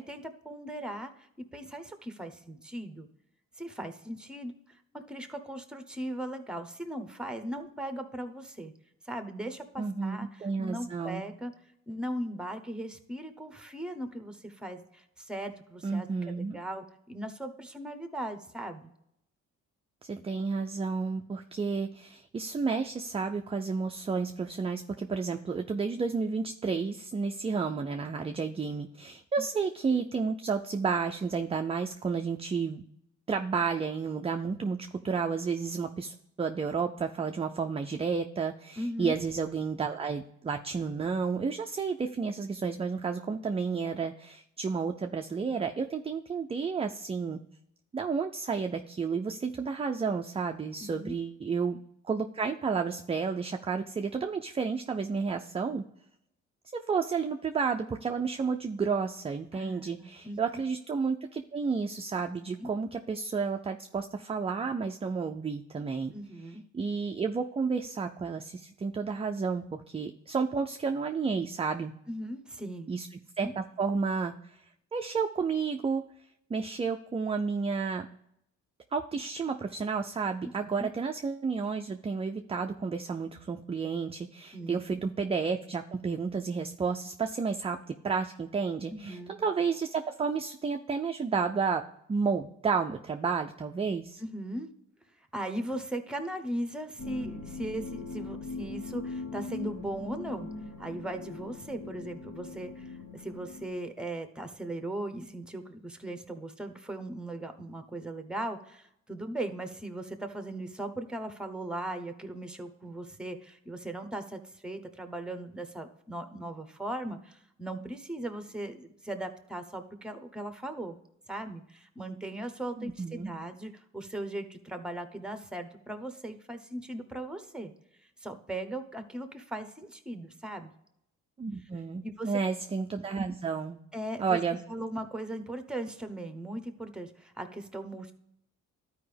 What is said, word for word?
tenta ponderar e pensar: "Isso aqui faz sentido?". Se faz sentido, uma crítica construtiva legal. Se não faz, não pega para você, sabe, deixa Uhum, passar, tem não razão. pega, não embarque, respira e confia no que você faz certo, que você acha que é Uhum. legal e na sua personalidade, sabe. Você tem razão, porque isso mexe, sabe, com as emoções profissionais, porque, por exemplo, eu tô desde dois mil e vinte e três nesse ramo, né, na área de iGaming. Eu sei que tem muitos altos e baixos, ainda mais quando a gente trabalha em um lugar muito multicultural, às vezes uma pessoa da Europa vai falar de uma forma mais direta, e às Uhum. vezes alguém da la latino não. Eu já sei definir essas questões, mas no caso, como também era de uma outra brasileira, eu tentei entender, assim, da onde saía daquilo, e você tem toda a razão, sabe, Uhum. sobre eu colocar em palavras pra ela, deixar claro que seria totalmente diferente, talvez, minha reação, se fosse ali no privado, porque ela me chamou de grossa, entende. Eu Uhum. acredito muito que tem isso, sabe, de como que a pessoa ela tá disposta a falar, mas não ouvir também. Uhum. E eu vou conversar com ela, assim, você tem toda a razão, porque são pontos que eu não alinhei, sabe. Uhum. Sim. Isso de certa forma mexeu comigo, mexeu com a minha autoestima profissional, sabe. Agora Uhum. até nas reuniões eu tenho evitado conversar muito com o cliente, tenho Sim. feito um P D F já com perguntas e respostas para ser mais rápido e prática, entende. Então Uhum. talvez de certa forma isso tenha até me ajudado a moldar o meu trabalho, talvez? Uhum. Aí você que analisa se se esse se vo se isso está sendo bom ou não. Aí vai de você, por exemplo, você se você, eh, tá acelerou e sentiu que os clientes estão gostando, que foi um um legal uma coisa legal, tudo bem, mas se você está fazendo isso só porque ela falou lá e aquilo mexeu com você, e você não está satisfeita trabalhando dessa no nova forma, não precisa você se adaptar só porque ela o que ela falou, sabe. Mantenha a sua Uhum. autenticidade, o seu jeito de trabalhar que dá certo para você e que faz sentido para você. Só pega o aquilo que faz sentido, sabe. Uhum. E você É, você tem toda a razão. é, você Olha falou uma coisa importante também, muito importante, a questão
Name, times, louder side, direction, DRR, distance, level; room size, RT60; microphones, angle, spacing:
voice 1, 0.0-3.1 3.6-8.7 9.0-11.5 11.9-18.9 38.8-39.2 50.8-51.2 59.5-60.4 62.6-62.7 66.1-66.6 72.1-72.9 73.4-73.5 80.4-80.9 84.5-85.0 88.9-89.4 94.2-94.7 95.3-100.5 100.8-121.0 121.3-127.7 128.2-130.7 132.0-132.4 133.9-134.4 134.7-138.1, right 1 dB, 5° right, 8 dB, 0.9 m, -38 dB
voice 2, 9.8-11.2 15.8-16.6 20.1-32.8 33.3-47.4 47.9-51.8 52.0-55.8 56.9-66.1 66.7-71.9 72.9-73.1 73.4-74.6 74.9-76.0 76.5-78.1 78.9-91.8 92.1-94.2 122.8-123.3 131.4-133.8 134.2-134.6, right 5 dB, 20° right, 5 dB, 0.4 m, -31 dB
sound 1, 97.0-103.7, left 3 dB, 50° left, 1.1 m, -40 dB
12.0 x 4.8 x 3.4 m, 0.77 s
cardioid pair, 90°, 30 cm